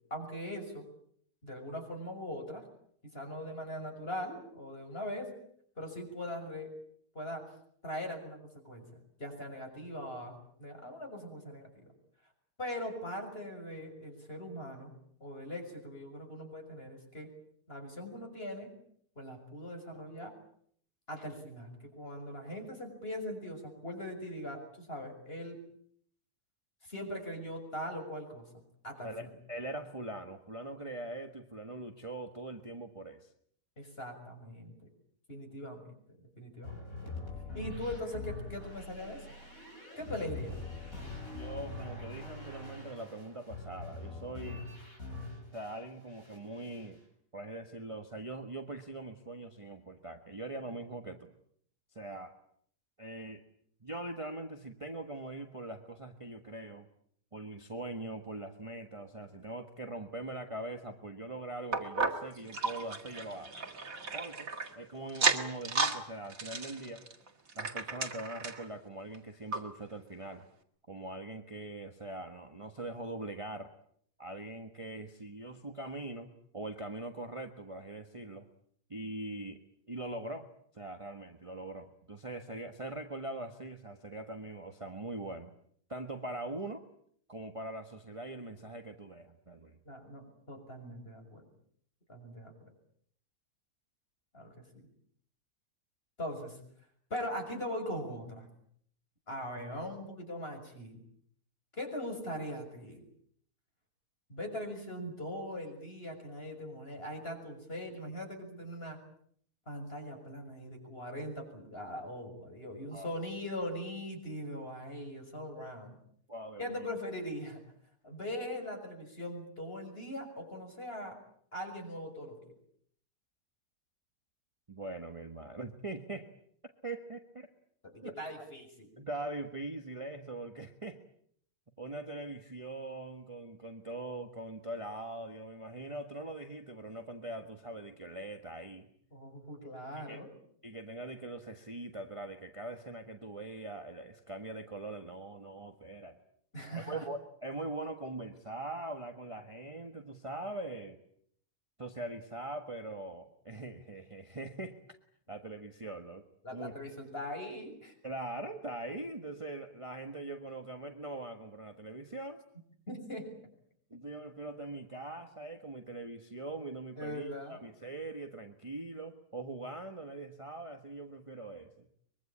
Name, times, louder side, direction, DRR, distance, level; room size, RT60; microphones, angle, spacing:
voice 1, 0.1-0.9 1.4-2.7 3.1-5.3 5.8-6.7 7.1-7.4 7.8-8.9 9.2-11.9 12.6-14.9 15.2-17.3 17.7-18.8 19.2-20.3 21.1-25.6 26.8-28.5 28.8-29.3 33.8-34.7 35.3-37.1 37.5-39.2 40.0-40.6 89.8-91.5 92.1-92.7 94.3-94.7 96.2-96.6 97.1-98.5 99.3-101.0 101.7-103.0 104.3-109.0 109.7-116.0 116.6-117.6 118.0-121.2 121.5-122.5 127.8-128.9 139.1-140.3 146.5-147.0 156.4-157.9 162.9-163.3 167.0-167.6, equal, 35° left, 3 dB, 6.6 m, -41 dB
voice 2, 29.0-33.3 40.0-40.2 41.3-44.7 45.5-47.0 47.3-51.3 51.9-52.3 53.0-53.4 53.8-56.9 57.3-63.6 64.1-64.5 64.7-67.0 67.5-70.4 70.9-73.7 74.2-78.5 78.9-79.6 79.9-80.5 80.7-85.5 85.9-86.8 87.3-89.8 112.9-113.1 116.3-116.9 124.7-126.3 126.8-127.5 128.0-128.1 129.0-131.0 131.8-138.9 140.0-140.2 140.6-146.2 146.7-151.0 151.8-154.8 155.3-156.2 156.5-156.9 158.0-162.4 163.0-163.1 163.9-171.9, right 2 dB, 20° right, 6 dB, 1.4 m, -42 dB
sound 1, 36.6-45.8 46.1-46.9, left 3 dB, 55° left, 6.7 m, -43 dB
sound 2, 61.7-64.7 65.1-66.0 66.3-68.7 69.1-69.2 69.5-69.6 70.3-70.4, right 3 dB, 55° right, 2.7 m, -33 dB
24.0 x 23.0 x 8.7 m, 0.65 s
omnidirectional pair, 1.7 m